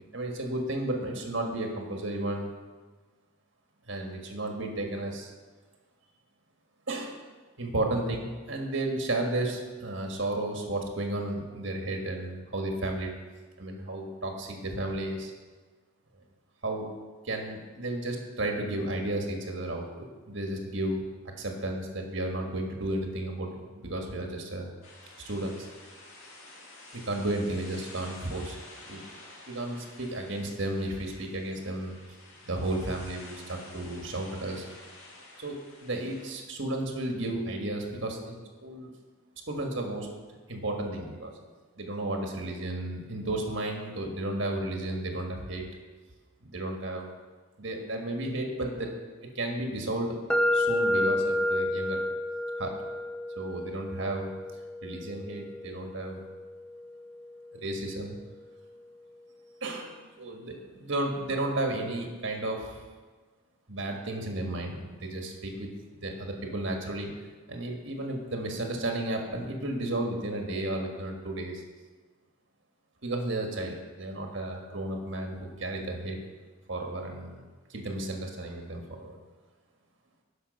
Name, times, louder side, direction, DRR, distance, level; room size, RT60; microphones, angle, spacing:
voice 1, 0.1-2.5 3.8-5.3 6.9-7.2 7.6-13.1 13.6-15.3 16.6-16.9 17.2-19.9 20.3-21.0 21.4-24.7 25.2-25.7 27.0-28.6 28.9-29.0 29.5-32.0 32.4-34.6 35.4-38.9 39.5-40.1 40.5-41.3 41.8-45.6 46.4-47.1 47.6-48.9 49.3-50.2 50.5-52.0 52.6-52.7 53.3-54.3 54.8-56.2 57.5-58.2 59.6-62.8 63.7-65.7 66.0-67.1 67.5-71.6 73.0-76.2 76.7-77.4 77.7-79.2, right 1 dB, 55° right, 2 dB, 1.6 m, -33 dB
sound 1, 24.8-36.3, left 2 dB, 80° left, 1.7 m, -50 dB
sound 2, 50.3-58.2, left 1 dB, 5° left, 0.4 m, -31 dB
11.5 x 5.2 x 5.3 m, 1.3 s
head